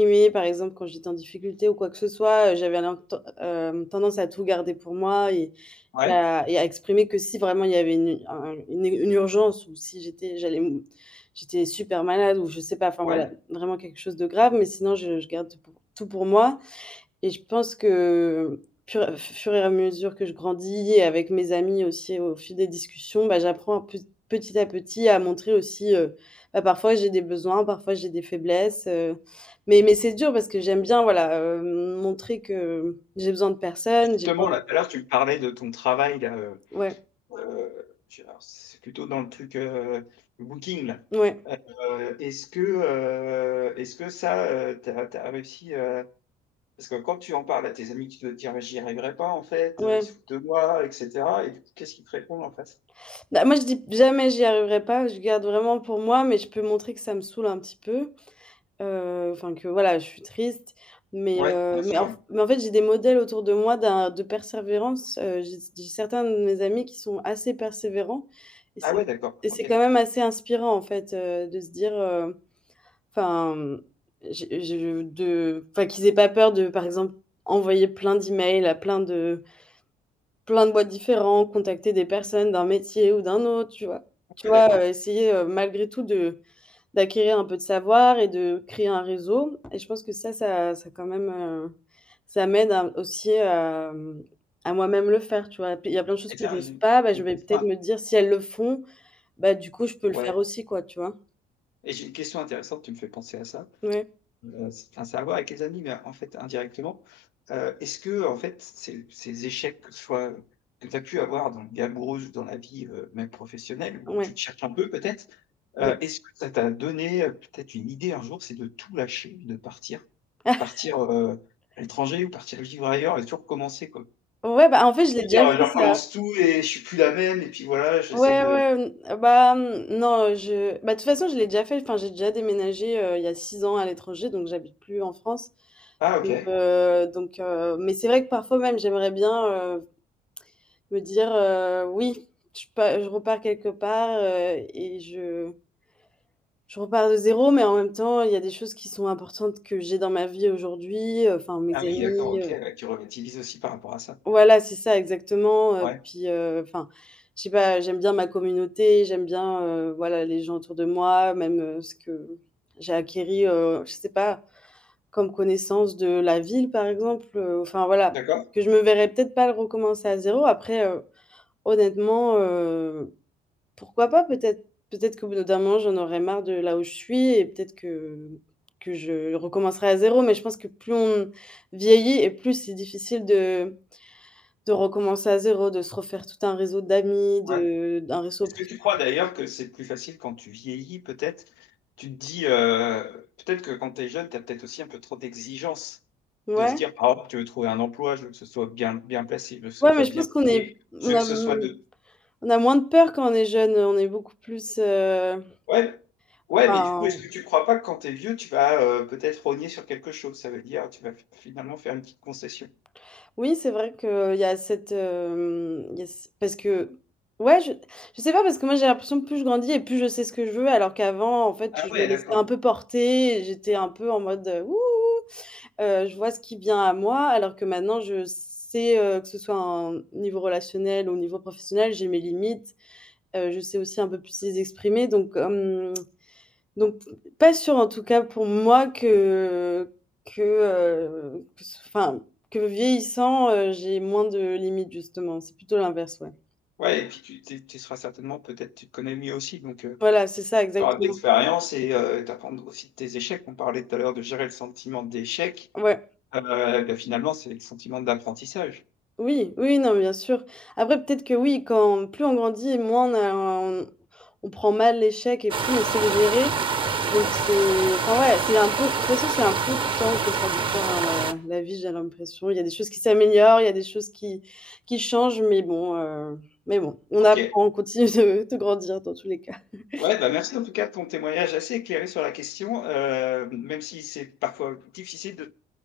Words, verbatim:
par exemple, quand j'étais en difficulté ou quoi que ce soit, heu, j'avais l'int hem, tendance à tout garder pour moi et et Ouais. à et à exprimer que si vraiment il y avait une un une une urgence ou si j'étais j'allais m j'étais super malade ou je sais pas, enfin voilà, Ouais. vraiment quelque chose de grave, mais sinon je je garde pour tout pour moi et je pense que pur f fur et à mesure que je grandis et avec mes amis aussi au fil des discussions, bah, j'apprends pe petit à petit à montrer aussi, heu, bah, parfois j'ai des besoins, parfois j'ai des faiblesses, heu, mais mais c'est dur parce que j'aime bien, voilà, hem, montrer que j'ai besoin de personne, j'ai pas Justement, là, tout à l'heure, tu me parlais de ton travail là, heu Ouais. heu, je alors c'est plutôt dans le truc, heu, booking là. Ouais. Heu, est-ce que, heu, est-ce que ça, heu, tu as tu as réussi, heu parce que quand tu en parles à tes amis, tu dois te dire: «Mais j'y arriverai pas en fait, heu, ils se Ouais. foutent de moi» et cetera et du coup, qu'est-ce qu'ils te répondent en face? Bah, moi je dis jamais: «J'y arriverai pas», je garde vraiment pour moi, mais je peux montrer que ça me saoule un petit peu, heu, enfin que voilà, je suis triste, mais Ouais, heu, bien mais en f sûr. mais en fait, j'ai des modèles autour de moi d'un de persévérance, heu, j'ai j'ai certains de mes amis qui sont assez persévérants et Ah c'est ouais, d'accord, et c'est OK. quand même assez inspirant en fait, heu, de se dire, heu, enfin, mmh, j'ai je de enfin qu'ils aient pas peur de, par exemple, envoyer plein d'emails à plein de plein de boîtes différents, contacter des personnes d'un métier ou d'un autre, tu vois? Tu OK, vois, heu, d'accord. essayer, heu, malgré tout de d'acquérir un peu de savoir et de créer un réseau et je pense que ça ça ça quand même, heu, ça m'aide à aussi à, mmh, à moi-même le faire, tu vois? Puis il y a plein de choses Et que tu as j'ose une pas, bah, je une vais question peut-être me dire: «Si elles le font, bah, du coup, je peux le faire Ouais. aussi», quoi, tu vois? Et j'ai une question intéressante, tu me fais penser à ça. Ouais. Heu, c enfin, ça a à voir avec les amis, mais en fait, indirectement. Heu, est-ce qu'en fait, ces ces échecs, que ce soit que tu as pu avoir dans la vie amoureuse ou dans la vie, heu, même professionnelle, où tu Ouais. te cherches un peu peut-être, heu, Ouais. est-ce que ça t'a donné, heu, peut-être une idée un jour, c'est de tout lâcher, de partir? Partir, heu, à l'étranger ou partir vivre ailleurs et tout recommencer, quoi? Ouais, bah, en fait, je l'ai déjà Dire: «Je fait ça. recommence tout et je suis plus la même et puis voilà, j'essaie Ouais, de» ouais, mmh, bah, mmh, non, je bah, de toute façon, je l'ai déjà fait, enfin, j'ai déjà déménagé, heu, il y a six ans à l'étranger, donc j'habite plus en France. Ah Donc OK. heu donc heu, mais c'est vrai que parfois même, j'aimerais bien, heu, me dire, heu: «Oui, je pa je repars quelque part, heu et je» «je repars de zéro», mais en même temps, il y a des choses qui sont importantes que j'ai dans ma vie aujourd'hui, heu, enfin mes Ah oui, d'accord, amis, OK, heu ouais, tu relativises aussi par rapport à ça. Voilà, c'est ça, exactement, heu, Ouais. puis, heu, enfin, je sais pas, j'aime bien ma communauté, j'aime bien, heu, voilà, les gens autour de moi, même, heu, ce que j'ai acquéri, heu, je sais pas, comme connaissance de la ville, par exemple, heu, enfin voilà, D'accord. que je me verrais peut-être pas le recommencer à zéro. Après, heu, honnêtement, heu, pourquoi pas? Peut-être peut-être qu'au bout d'un moment, j'en aurais marre de là où je suis et peut-être que que je recommencerai à zéro, mais je pense que plus on vieillit et plus c'est difficile de de recommencer à zéro, de se refaire tout un réseau d'amis, Ouais. de d'un réseau Est-ce que tu crois d'ailleurs que c'est plus facile quand tu vieillis peut-être? Tu te dis, heu, peut-être que quand tu es jeune, tu as peut-être aussi un peu trop d'exigences, de se Ouais. dire: «Par exemple, tu veux trouver un emploi, je veux que ce soit bien bien placé, je veux que ce Ouais, mais soit je bien pense qu'on est payé, je on veux que a, ce soit mmh, de» on a moins de peur quand on est jeune, on est beaucoup plus, heu Ouais, ouais, mais du coup, est-ce enfin que tu crois pas que quand tu es vieux, tu vas, heu, peut-être rogner sur quelque chose? Ça veut dire, tu vas fi finalement faire une petite concession. Oui, c'est vrai qu'il y a cette, hem, il y a c parce que ouais, je je sais pas parce que moi j'ai l'impression que plus je grandis et plus je sais ce que je veux alors qu'avant, en fait, Ah je me ouais, laissais un d'accord. peu porter et j'étais un peu en mode, heu: «Ouh, heu, je vois ce qui vient à moi», alors que maintenant je sais, heu, que ce soit un niveau relationnel ou au niveau professionnel, j'ai mes limites, heu, je sais aussi un peu plus les exprimer donc hem, donc pas sûr en tout cas pour moi que que, heu, que ce enfin, que vieillissant, heu, j'ai moins de limites justement, c'est plutôt l'inverse, ouais. Ouais et puis tu tu tu seras certainement peut-être tu te connais mieux aussi donc heu, Voilà, c'est ça, tu auras de exactement. l'expérience et heu, tu apprends aussi de tes échecs. On parlait tout à l'heure de gérer le sentiment d'échec, Ouais. heu, bah, finalement, c'est le sentiment d'apprentissage. Oui, oui, non, bien sûr. Après peut-être que oui, quand plus on grandit, moins on a on on prend mal l'échec et plus on sait le gérer. Donc c'est enfin ouais, c'est un peu de toute façon, c'est un peu tout le temps contradictoire, hein, la la vie, j'ai l'impression. Il y a des choses qui s'améliorent, il y a des choses qui qui changent, mais bon, heu, mais bon, on OK. apprend, on continue de de grandir dans tous les cas. Ouais, bah, merci en tout cas de ton témoignage assez éclairé sur la question, heu, même si c'est parfois difficile de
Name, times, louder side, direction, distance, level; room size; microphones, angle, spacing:
voice 1, 0.0-5.8 6.1-10.8 11.1-15.5 16.0-18.6 18.9-24.0 24.3-26.1 26.5-34.5 36.7-36.9 41.1-41.4 49.8-50.1 53.0-58.1 58.8-60.6 61.1-68.3 69.7-72.3 73.2-73.8 74.2-77.1 77.5-79.4 80.5-84.0 84.4-86.4 86.9-91.7 92.4-94.2 94.6-98.8 99.4-101.1 103.8-104.0 114.1-114.3 115.8-115.9 120.4-120.7 124.4-125.5 125.7-126.0 128.1-135.5 136.2-139.8 140.9-142.2 142.5-145.5 146.7-152.5 154.3-156.9 157.4-162.4 162.8-164.4 165.1-168.1 168.6-171.0 171.7-173.1 174.0-174.6 174.9-178.4 178.8-180.6 180.9-183.7 184.7-188.5 196.5-196.8 199.8-200.7 200.9-201.7 202.4-205.5 206.7-207.1 213.1-216.1 216.4-217.0 217.4-228.3 228.7-232.6 233.0-236.0 236.8-239.9 240.3-242.2 242.5-246.3 250.0-251.1 255.7-256.0 259.2-263.9 264.4-280.0, left 1 dB, 5° left, 0.7 m, -23 dB
voice 2, 34.2-36.6 37.3-40.0 40.4-41.0 41.5-46.1 46.8-52.7 61.4-62.2 68.8-69.7 84.4-84.8 96.4-96.8 97.5-97.7 100.1-100.4 101.8-103.7 104.4-107.2 107.5-110.4 110.8-115.2 115.7-120.0 120.6-121.4 121.8-124.0 125.2-128.6 136.0-136.5 151.7-154.2 155.8-156.0 168.1-168.4 187.5-187.7 188.6-191.3 192.0-196.0 196.6-199.8 200.1-200.7 201.0-201.8 205.7-206.0 206.5-212.7 221.7-222.4 246.8-250.0 250.8-255.7 256.3-258.8 277.2-277.5 280.0-285.5, left 13 dB, 80° left, 0.7 m, -28 dB
sound 1, 265.5-271.3, right 5 dB, 30° right, 0.9 m, -26 dB
28.0 x 10.0 x 3.9 m
cardioid pair, 110°, 17 cm